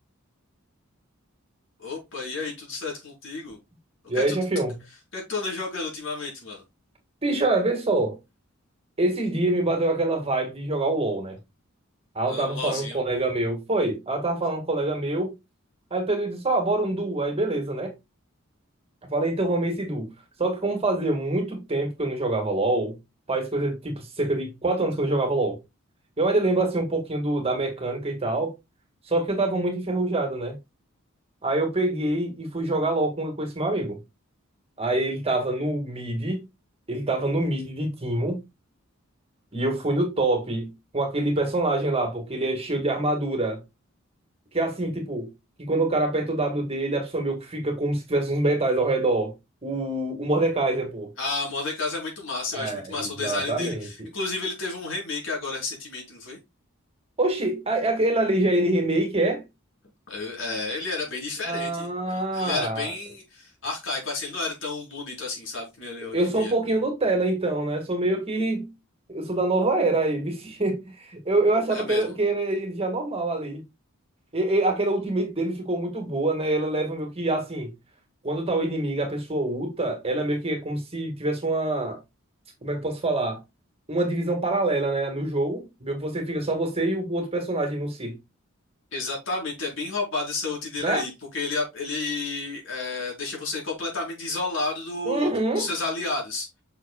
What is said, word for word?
Opa, e aí, tudo certo contigo? O E que é que aí, tu, tu- chefião? o que é que tu anda jogando ultimamente, mano? Bicho, olha, vê só. Esses dias me bateu aquela vibe de jogar o LoL, né? Aí eu Ah, um tava falando com um LOLzinho. colega meu. Foi. Aí eu tava falando com um colega meu. Aí ele disse, ó, bora um duo. Aí beleza, né? Eu falei, então vamos esse duo. Só que como fazia muito tempo que eu não jogava LoL, faz coisa de tipo cerca de quatro anos que eu não jogava LoL. Eu ainda lembro assim um pouquinho do, da mecânica e tal. Só que eu tava muito enferrujado, né? Aí eu peguei e fui jogar LoL com, com esse meu amigo. Aí ele tava no mid, ele tava no mid de Timo, e eu fui no top com aquele personagem lá, porque ele é cheio de armadura. Que é assim, tipo, que quando o cara aperta o W D, ele absorveu que fica como se tivesse uns metais ao redor. O, o Mordekaiser, pô. Ah, Mordekaiser é muito massa, eu acho muito É, massa o design dele. exatamente. Inclusive, ele teve um remake agora recentemente, não foi? Oxi, a- aquele ali já é ele remake, é? É, é, ele era bem diferente. Ele era Ah, bem arcaico, assim, ele não era tão bonito assim, sabe, que nem ele é hoje eu em sou um dia. pouquinho Nutella, então, né? Sou meio que. Eu sou da nova era aí, vice. Eu, eu É achava que, era, que mesmo? ele já normal ali. E, e aquela ultimate dele ficou muito boa, né? Ela leva meio que assim, quando tá o inimigo, e a pessoa ulta, ela meio que é como se tivesse uma, como é que eu posso falar? Uma divisão paralela, né? No jogo, meio que você fica só você e o outro personagem no si, Exatamente, é bem roubado essa ult dele né? aí, porque ele, ele é, deixa você completamente isolado do, do- dos Uhum. seus aliados.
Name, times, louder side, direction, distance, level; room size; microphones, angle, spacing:
voice 1, 1.8-3.6 4.1-4.4 5.1-6.6 12.3-13.0 51.2-56.4 60.1-66.5 71.7-72.1 88.9-96.5, left 3 dB, 65° left, 4.3 m, -31 dB
voice 2, 4.1-4.8 7.2-8.2 9.0-11.4 12.2-15.3 15.9-17.9 19.1-20.1 20.4-23.0 23.3-25.6 26.2-28.5 29.1-30.6 31.4-34.0 34.8-36.4 36.9-38.4 39.5-43.6 44.5-45.3 45.6-49.3 49.6-51.1 52.5-53.9 57.2-59.4 61.4-62.9 66.1-68.7 69.1-73.6 74.3-77.7 78.2-82.0 82.6-83.4 83.9-88.2 90.8-91.0 95.1-95.7, right 2 dB, 30° right, 1.9 m, -25 dB
8.0 x 6.0 x 2.3 m
head